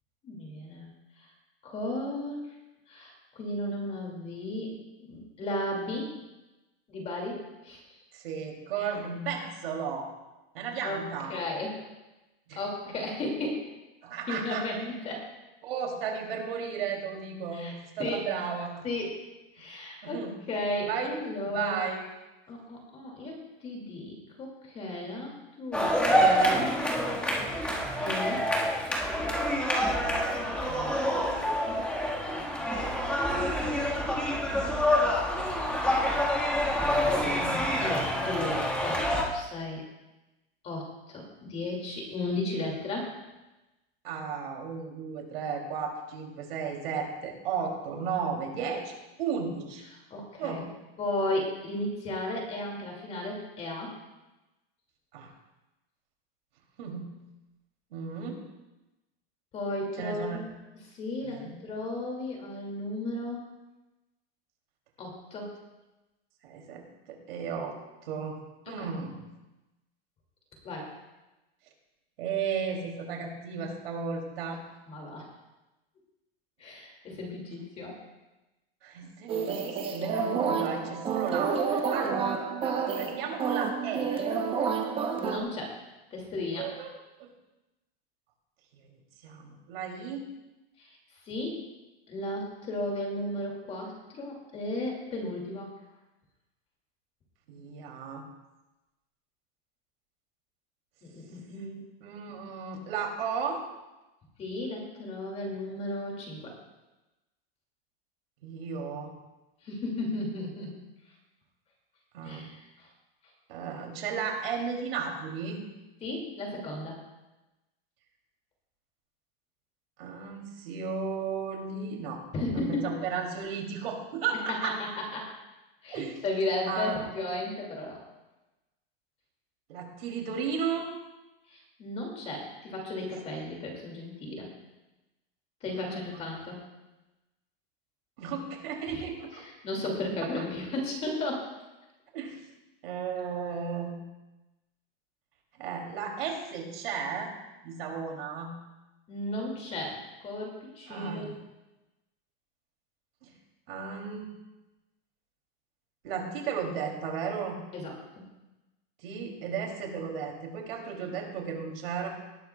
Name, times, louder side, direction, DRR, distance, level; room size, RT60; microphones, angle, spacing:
voice 1, 0.2-0.9 1.2-1.3 1.6-2.4 2.9-4.7 5.1-6.1 6.9-7.8 8.8-8.9 10.8-11.0 11.3-11.9 12.5-13.6 14.3-15.2 17.5-17.7 18.0-18.2 18.8-19.1 19.5-20.2 20.5-21.8 22.5-26.7 28.0-28.5 30.4-31.0 31.7-31.8 37.2-37.4 37.8-39.8 40.6-43.1 50.1-50.6 51.0-53.9 59.5-60.4 60.9-63.4 65.0-65.6 68.7-68.9 70.6-70.8 74.9-75.3 76.6-78.0 85.2-85.7 86.1-86.7 90.8-91.0 91.3-91.6 92.1-95.7 101.0-101.8 104.4-106.5 109.6-110.7 112.2-112.9 116.0-117.0 122.3-122.9 124.6-125.3 125.8-128.0 131.5-134.5 135.6-136.6 138.9-139.0 139.3-141.5 149.1-150.0 150.2-151.2 157.7-158.2, left 1 dB, 20° left, 0 dB, 2.4 m, -34 dB
voice 2, 8.1-10.1 10.5-11.3 12.5-13.0 14.0-14.7 15.6-18.9 20.0-20.3 20.8-22.0 30.0-30.1 37.2-37.6 44.0-48.9 49.2-49.8 50.4-50.7 55.1-55.3 56.8-57.2 57.9-58.4 60.0-60.4 61.2-61.5 66.4-67.8 68.0-68.4 68.7-69.3 72.2-74.7 78.8-81.7 81.9-82.3 83.0-84.0 86.6-86.9 87.2-87.3 88.8-89.0 89.2-90.3 97.5-98.3 102.0-103.7 108.4-109.1 112.1-112.5 113.5-115.6 120.0-124.8 125.9-126.2 126.7-127.1 129.7-130.9 135.7-136.2 138.2-139.5 142.1-142.4 142.8-144.0 145.5-147.3 147.6-148.5 150.9-151.4 153.2-153.3 153.7-154.3 156.0-157.6 159.0-162.1, right 6 dB, 75° right, 1 dB, 2.9 m, -34 dB
sound 1, 25.7-39.2, equal, 5° left, 1.6 m, -27 dB
sound 2, 79.3-85.4, right 6 dB, 20° right, 0.9 m, -29 dB
19.0 x 11.5 x 2.3 m, 1.0 s
supercardioid pair, 165°, 30 cm